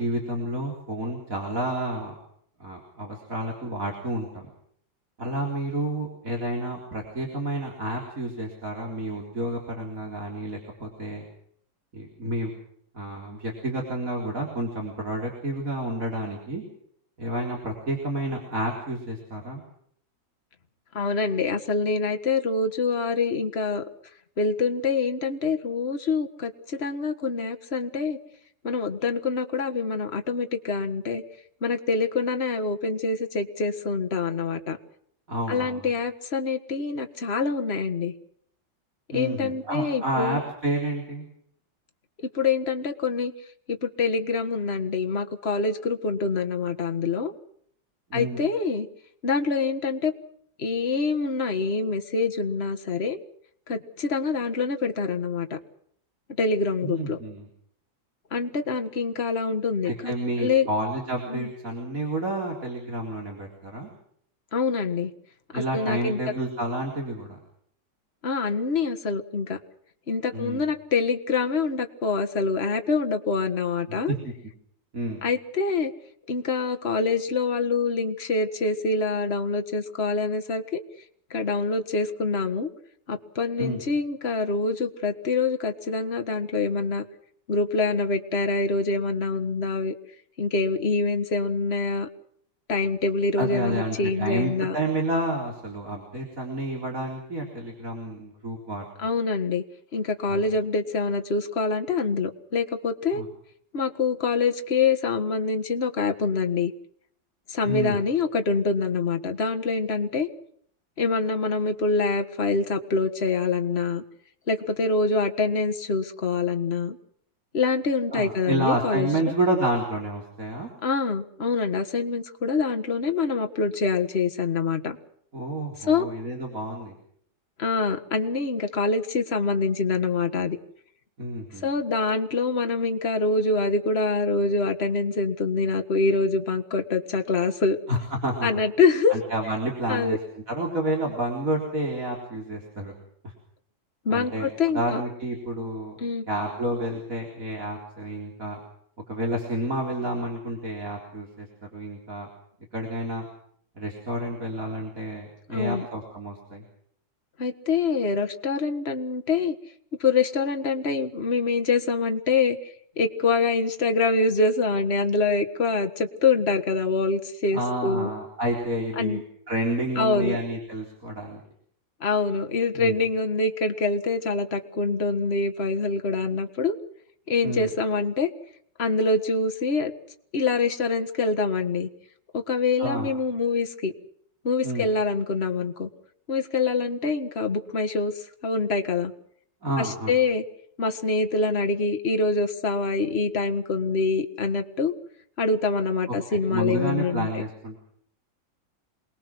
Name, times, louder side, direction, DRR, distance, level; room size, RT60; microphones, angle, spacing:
voice 1, 0.0-2.1 2.6-4.5 5.2-11.2 11.9-12.5 12.9-16.6 17.2-19.6 35.3-35.9 39.1-41.3 48.1-48.4 56.8-57.5 59.8-63.9 65.5-67.4 70.3-70.6 73.9-74.3 74.9-75.2 83.6-83.8 93.4-98.8 100.3-100.5 103.1-103.3 107.6-108.0 118.1-120.7 125.3-126.9 131.2-131.7 137.9-138.5 139.1-142.9 143.2-143.3 144.1-146.0 146.3-148.6 149.1-152.3 152.7-153.2 153.8-156.6 167.5-169.2 169.5-171.4 172.7-173.0 177.4-177.7 182.8-183.1 184.6-184.9 189.6-190.1 196.1-197.8, right 1 dB, 45° right, 0 dB, 4.3 m, -30 dB
voice 2, 20.9-23.8 24.4-28.2 28.6-31.2 31.6-34.8 35.5-38.1 39.1-40.4 42.3-43.3 43.7-47.3 48.1-48.9 49.2-50.1 50.6-53.2 53.7-55.6 56.4-57.2 58.3-60.1 60.4-60.7 61.3-61.5 64.5-65.1 65.5-66.2 68.2-69.6 70.1-74.1 75.2-75.9 76.3-80.8 81.3-82.7 83.1-87.0 87.5-89.9 90.4-92.1 92.7-94.8 99.0-99.6 99.9-103.2 103.7-106.7 107.5-110.3 111.0-114.0 114.5-117.0 117.5-119.1 120.8-125.0 125.9-126.1 127.6-130.6 131.6-137.8 138.4-139.2 139.9-140.2 144.1-145.0 146.0-146.2 155.5-155.9 157.4-159.6 160.0-162.6 163.0-168.1 169.0-169.2 170.0-170.4 172.0-176.8 177.3-178.3 178.8-179.9 180.3-181.9 182.3-183.9 184.4-185.9 186.3-188.1 188.4-189.1 189.8-190.4 190.8-194.9 195.4-197.4, left 4 dB, 35° left, 5 dB, 1.8 m, -25 dB
28.0 x 21.0 x 6.2 m, 0.66 s
omnidirectional pair, 2.0 m